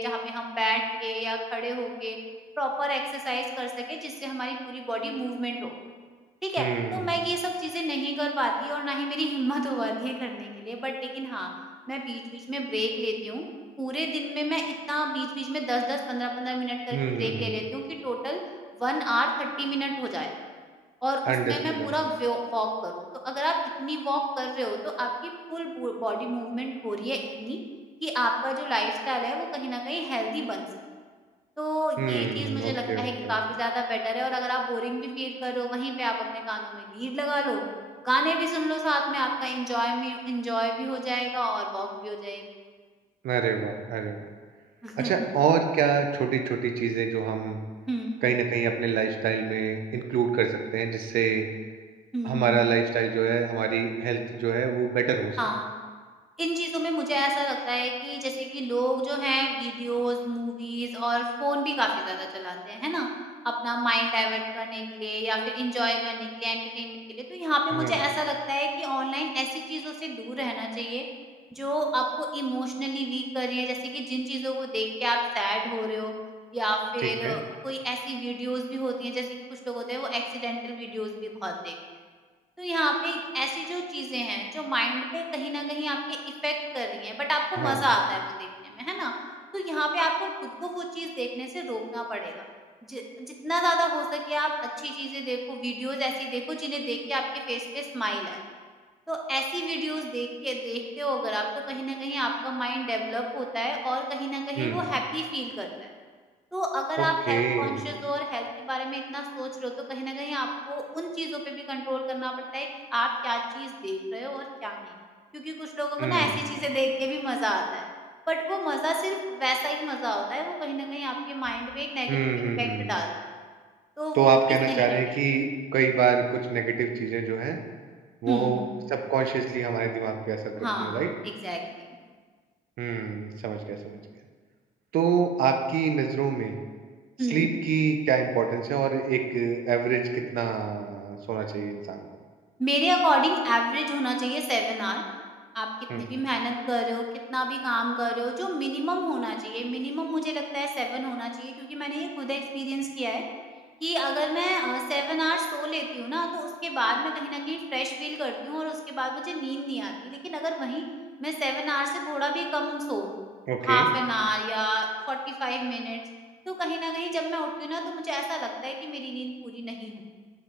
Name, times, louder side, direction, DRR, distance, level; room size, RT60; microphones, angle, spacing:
voice 1, 0.0-2.2 2.6-5.7 6.4-11.5 11.9-13.5 13.8-18.4 18.7-20.3 21.0-27.6 28.0-30.7 31.6-37.6 38.0-42.4 44.8-45.3 47.9-48.3 52.1-52.6 55.4-55.7 56.4-63.1 63.4-71.0 71.5-76.1 76.5-81.7 82.6-89.1 89.5-92.4 92.9-98.4 99.1-105.9 106.5-114.9 115.3-117.9 118.3-123.3 124.0-124.4 124.7-125.0 128.3-128.7 130.6-131.9 137.2-137.6 142.6-145.0 145.5-145.7 146.0-153.2 153.8-160.9 161.2-163.2 163.6-166.0 166.5-170.0, right 1 dB, ahead, 0 dB, 0.8 m, -29 dB
voice 2, 6.6-7.1 16.9-17.5 21.3-21.9 32.0-33.3 43.2-44.3 45.0-47.6 48.2-51.5 52.2-55.4 67.7-67.9 77.0-77.4 87.6-87.8 104.6-104.8 107.0-107.8 116.0-116.3 122.1-122.9 124.1-127.6 128.2-128.6 128.9-131.1 132.8-134.0 134.9-136.6 137.2-142.1 145.9-146.0 163.5-163.9, right 7 dB, 75° right, 6 dB, 0.6 m, -26 dB
4.9 x 4.5 x 4.2 m, 1.5 s
cardioid pair, 125°, 15 cm